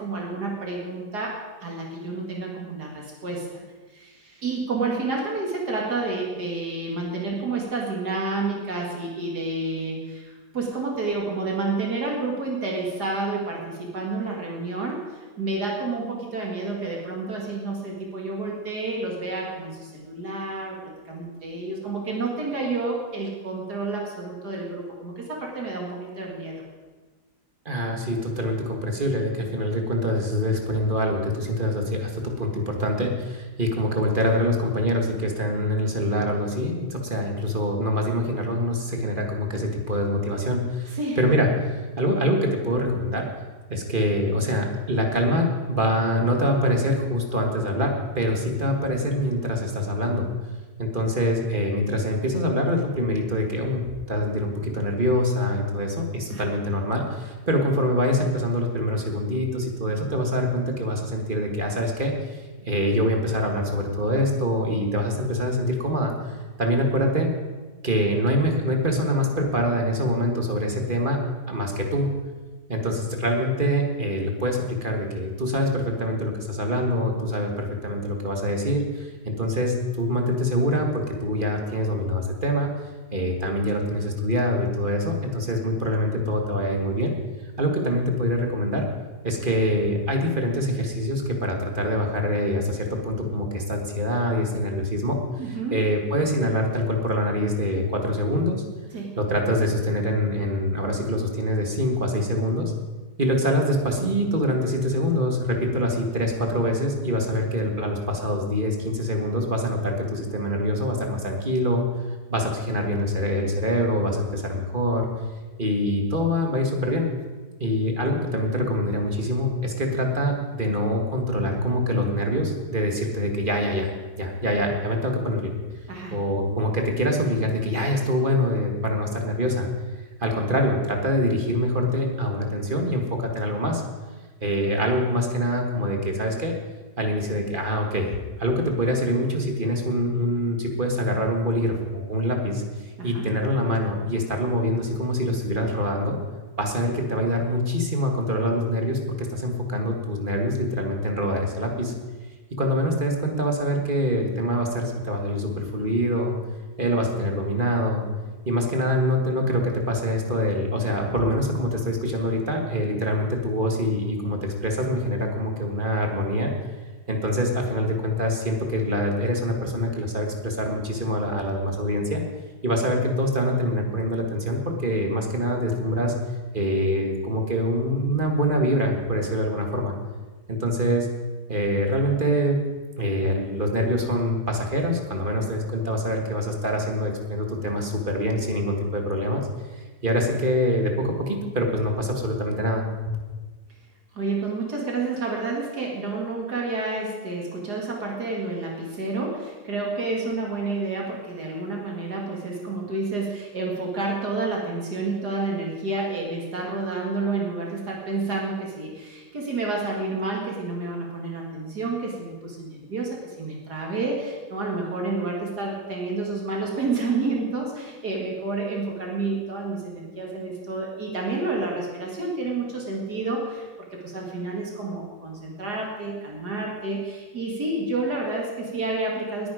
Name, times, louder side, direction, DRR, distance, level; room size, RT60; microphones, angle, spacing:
voice 1, 0.0-3.6 3.9-26.6 40.9-41.2 56.3-56.5 95.4-95.8 98.9-99.1 125.9-126.2 143.0-143.3 194.1-229.5, right 3 dB, 70° right, -1 dB, 2.8 m, -29 dB
voice 2, 27.7-43.3 43.7-50.3 50.8-66.3 66.6-67.3 67.8-71.2 71.5-72.1 72.7-82.7 83.1-87.1 87.6-88.9 89.2-95.2 95.7-98.6 99.2-102.7 103.2-111.9 112.3-115.1 115.6-117.1 117.6-123.9 124.2-125.5 126.1-129.7 130.2-133.8 134.4-136.5 137.0-138.1 138.4-146.2 146.5-151.9 152.5-156.3 156.8-158.1 158.5-166.5 167.1-172.2 172.6-176.1 176.5-180.0 180.5-181.1 181.5-182.6 183.0-189.5 190.0-193.2, equal, 30° right, 2 dB, 1.9 m, -25 dB
20.0 x 9.5 x 5.1 m, 1.3 s
omnidirectional pair, 1.8 m